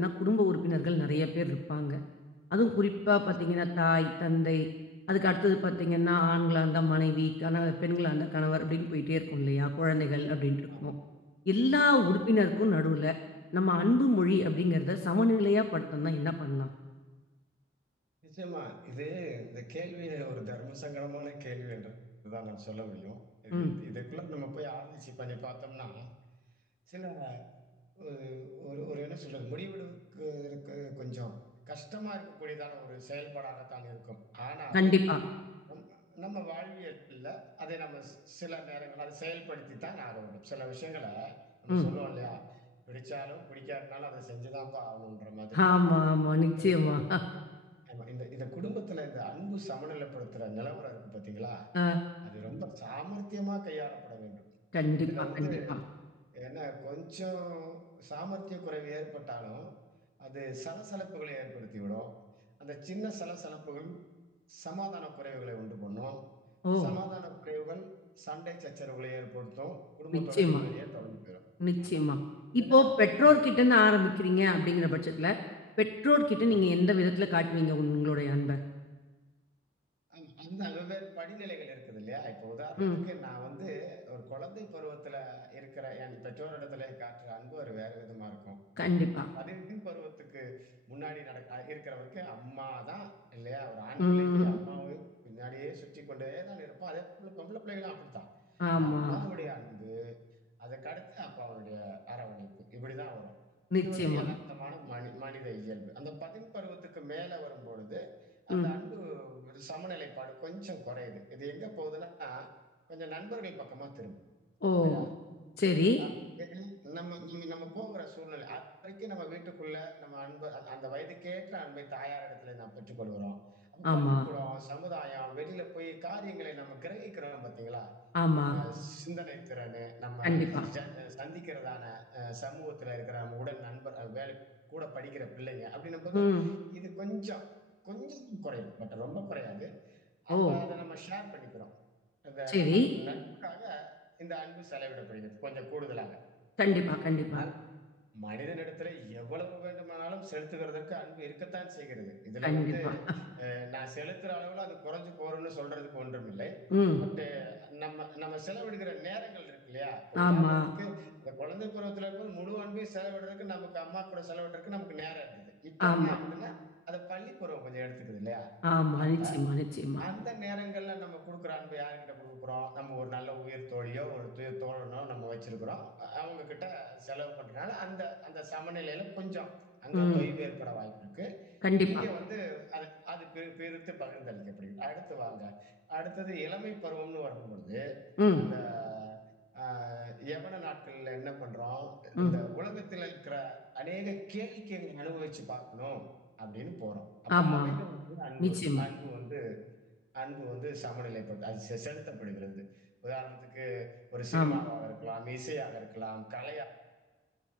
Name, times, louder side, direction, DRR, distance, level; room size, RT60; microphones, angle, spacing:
voice 1, 0.0-2.0 2.5-4.7 5.1-10.9 11.5-13.1 13.5-16.7 23.5-23.7 34.7-35.2 41.7-41.9 45.5-47.2 51.7-52.0 54.7-55.1 55.4-55.8 66.6-66.9 70.1-70.6 71.6-72.2 72.5-75.4 75.8-78.6 82.8-83.0 88.8-89.3 94.0-94.6 98.6-99.2 103.7-104.3 108.5-108.7 114.6-115.1 115.6-116.0 123.8-124.3 128.1-128.6 130.2-130.7 136.1-136.5 140.3-140.6 142.5-142.9 146.6-147.4 152.4-152.9 156.7-157.0 160.2-160.7 165.8-166.2 168.6-170.0 179.9-180.3 181.6-182.0 188.2-188.4 192.2-192.3 197.3-197.7 198.4-198.8 204.3-204.6, left 3 dB, 55° left, 5 dB, 0.7 m, -27 dB
voice 2, 18.2-26.1 26.9-27.5 28.0-31.3 31.7-35.0 35.7-41.4 41.6-42.4 42.9-45.6 46.6-46.8 47.2-47.4 47.9-51.7 52.2-54.4 55.0-55.8 56.3-59.7 60.2-62.1 62.6-64.0 64.5-66.2 66.8-67.9 68.2-71.4 71.8-72.0 72.6-72.9 73.3-73.4 80.1-88.6 89.3-90.6 90.9-98.3 98.7-100.2 100.6-103.3 103.7-108.1 108.5-112.5 112.9-114.2 114.8-115.1 116.0-123.4 123.7-127.9 128.4-134.4 134.7-137.4 137.8-139.7 140.3-141.7 142.2-143.9 144.2-146.2 147.2-147.6 148.1-156.6 157.0-166.6 166.9-168.5 169.0-169.4 170.0-179.5 179.8-181.3 181.9-187.9 188.3-189.2 189.5-196.1 196.4-199.6 200.1-202.6 203.0-206.6, right 2 dB, 50° right, 5 dB, 1.1 m, -41 dB
12.0 x 9.3 x 8.8 m, 1.3 s
head